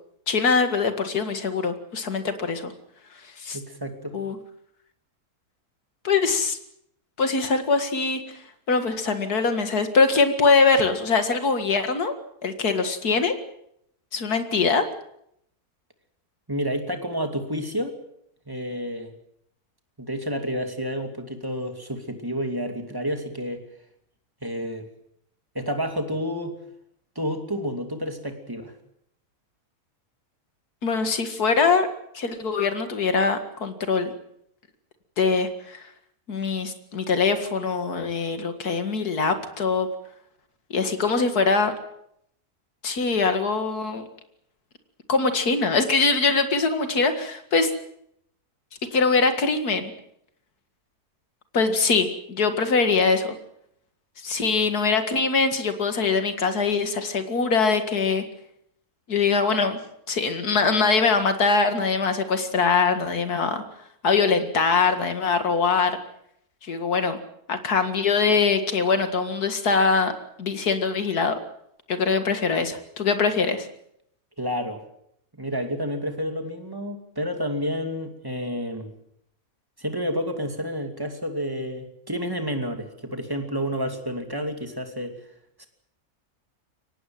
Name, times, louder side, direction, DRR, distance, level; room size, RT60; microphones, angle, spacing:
voice 1, 0.3-2.7 3.4-3.6 4.1-4.4 6.0-6.6 7.2-8.4 8.7-12.1 12.4-13.3 14.1-14.8 30.8-31.9 32.1-34.1 35.2-35.8 36.3-39.9 40.7-41.7 42.8-44.0 45.1-47.7 48.9-49.9 51.5-53.4 54.2-58.2 59.1-59.8 60.1-63.6 64.0-66.0 66.6-67.2 67.5-70.1 70.4-71.4 71.9-73.7, left 4 dB, 80° left, 8 dB, 2.5 m, -22 dB
voice 2, 3.5-4.2 16.5-18.0 18.5-19.1 20.0-23.6 24.4-24.9 25.5-26.6 27.2-28.7 74.4-74.8 75.4-78.9 79.8-85.1 85.6-85.7, equal, 15° right, 5 dB, 2.7 m, -30 dB
23.5 x 18.5 x 7.8 m, 0.75 s
omnidirectional pair, 1.6 m